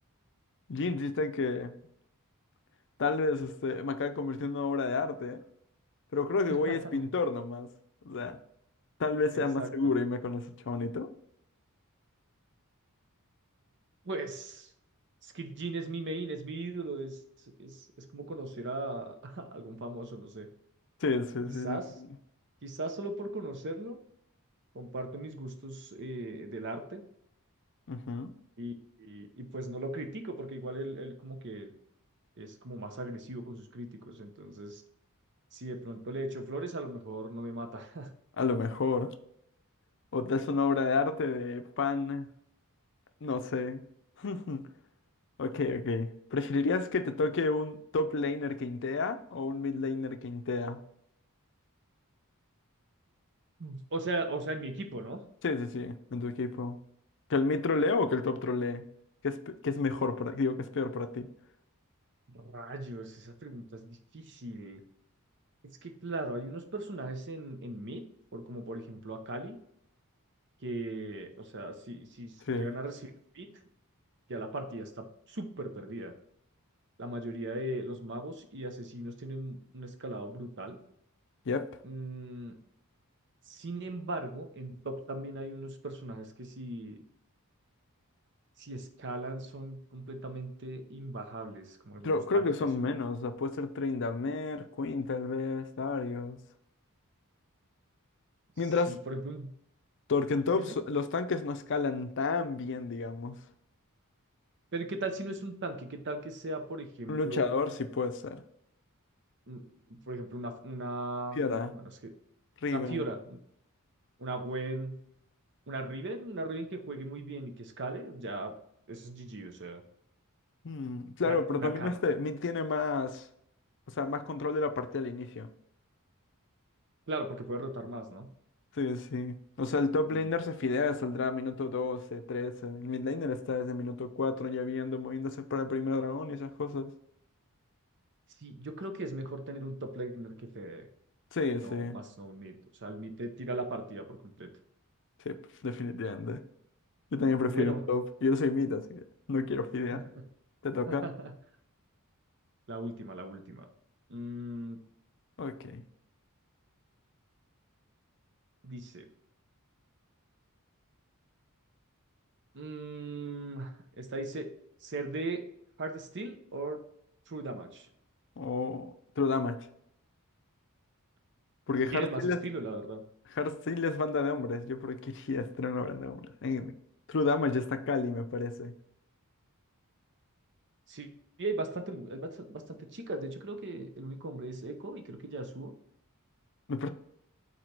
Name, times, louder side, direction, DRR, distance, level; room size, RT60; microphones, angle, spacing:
voice 1, 0.7-1.7 3.0-5.4 6.1-7.7 8.0-8.4 9.0-11.1 21.0-21.8 27.9-28.3 38.4-39.1 40.1-42.3 43.2-43.8 44.2-44.7 45.4-50.8 55.4-56.8 57.3-58.8 59.2-61.3 72.5-72.7 81.5-81.7 92.0-96.4 98.6-99.0 100.1-103.4 107.1-108.4 111.3-111.7 112.6-113.1 120.6-123.3 123.9-125.5 128.7-136.9 141.3-142.0 145.2-145.4 145.6-146.4 147.1-150.0 150.6-151.1 155.4-155.8 168.4-169.7 171.7-172.4 173.4-176.7 177.1-178.7 186.7-186.9, left 4 dB, 55° left, 9 dB, 0.5 m, -31 dB
voice 2, 9.3-9.7 14.0-14.7 15.2-17.2 17.6-20.5 21.4-21.9 22.6-24.0 24.7-27.0 28.6-28.7 29.0-31.7 32.4-34.8 35.5-38.1 53.6-55.2 62.3-64.8 65.8-68.0 68.3-69.6 70.6-73.1 73.3-73.5 74.3-76.1 77.0-80.8 81.8-82.6 83.5-87.0 88.6-92.5 98.9-99.5 100.5-100.7 104.7-107.6 109.5-109.6 109.9-112.1 112.7-113.4 114.2-115.0 115.7-118.5 118.9-119.8 121.2-122.0 127.1-128.3 130.1-130.2 138.4-140.9 141.6-142.5 142.8-144.5 147.4-147.8 149.9-150.0 150.9-151.3 152.7-153.7 154.1-154.8 158.6-159.0 162.5-164.5 164.8-165.4 165.8-166.8 167.3-167.9 171.9-173.0 180.9-181.1 181.4-185.7, right 2 dB, 55° right, 6 dB, 0.9 m, -38 dB
5.0 x 4.1 x 5.9 m, 0.72 s
head